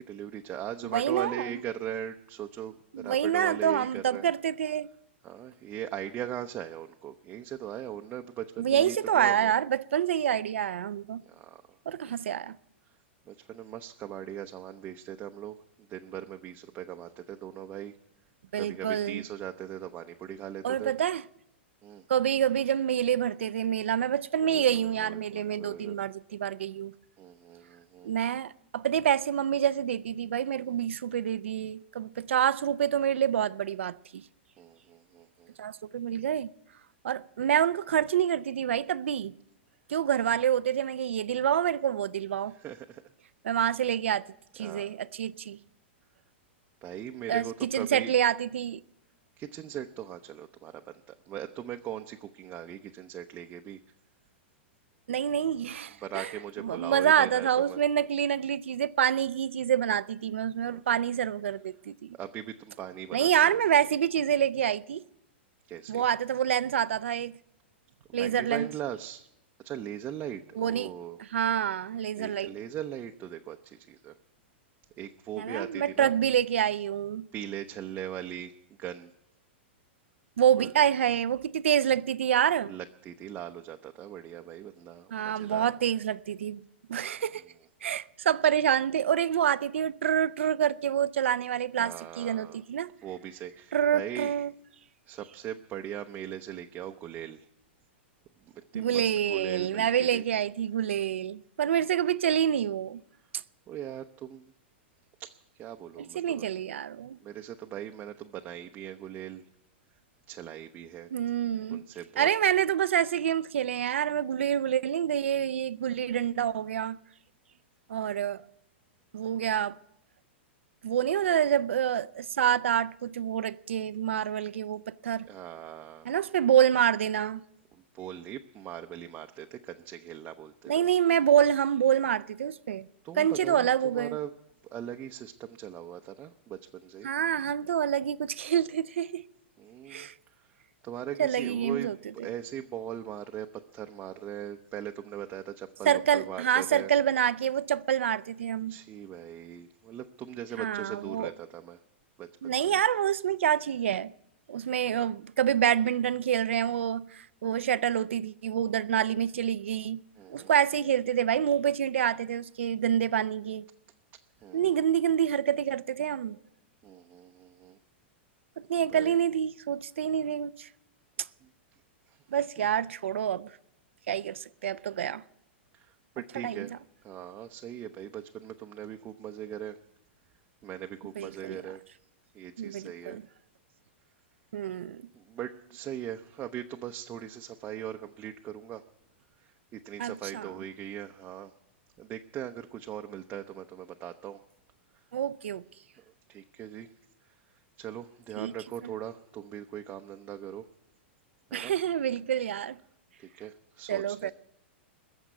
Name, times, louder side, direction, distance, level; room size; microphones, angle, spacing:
voice 1, 0.0-4.3 5.2-9.5 11.3-11.8 13.3-15.6 15.9-18.0 18.6-20.9 21.8-22.0 24.4-26.0 27.2-28.1 34.6-35.5 42.6-43.0 44.6-44.9 46.8-48.1 49.4-53.8 56.0-57.8 60.7-61.0 62.1-63.6 65.7-66.0 68.1-69.2 69.6-71.2 72.1-74.1 75.0-76.1 77.3-78.5 78.8-79.1 80.6-80.7 82.7-85.7 91.8-92.6 93.0-94.3 95.1-97.4 98.5-100.2 103.7-104.5 105.2-105.3 105.6-106.5 107.2-109.4 110.3-111.1 111.7-112.3 125.2-126.1 127.7-131.1 133.0-133.7 133.9-134.3 134.7-137.1 139.6-140.1 140.8-142.0 142.2-146.9 148.7-151.8 152.2-152.3 152.7-152.8 154.9-155.0 157.4-157.6 160.2-160.5 164.4-164.8 166.8-167.8 168.9-169.2 172.1-172.2 175.7-176.7 177.0-179.8 180.6-181.8 182.3-183.2 185.1-188.8 189.7-191.5 192.0-194.4 196.0-196.1 196.3-196.9 197.8-200.7 201.5-201.7 203.2-204.3, right 11 dB, 25° right, 0.7 m, -40 dB
voice 2, 0.8-1.5 2.9-4.9 8.6-11.2 11.9-12.6 18.5-19.2 20.6-21.2 22.1-26.9 28.0-34.2 35.6-36.5 37.0-39.3 39.9-42.5 43.4-44.3 44.5-45.6 47.3-48.8 55.1-56.3 56.6-62.2 63.1-65.0 65.9-67.4 68.1-68.7 70.6-70.9 71.2-72.6 75.4-77.3 80.4-82.7 85.1-86.6 86.9-87.4 87.8-92.9 93.7-94.5 98.7-103.0 103.3-103.4 106.0-107.2 111.1-111.9 112.2-117.0 117.9-118.4 119.1-119.8 120.8-125.3 126.0-127.4 130.7-132.9 133.2-134.2 137.0-139.2 139.9-140.1 141.2-142.3 145.9-148.8 150.6-151.3 152.4-154.1 154.5-160.0 160.3-163.7 164.5-166.4 168.6-170.7 172.3-173.5 174.1-175.2 176.3-176.8 181.2-181.6 182.6-183.3 184.5-185.0 190.0-190.5 195.1-195.6 198.4-198.5 198.8-198.9 201.5-202.8 203.9-204.3, right 9 dB, 80° right, 0.5 m, -27 dB
20.5 x 7.3 x 9.2 m
hypercardioid pair, 135°, 6 cm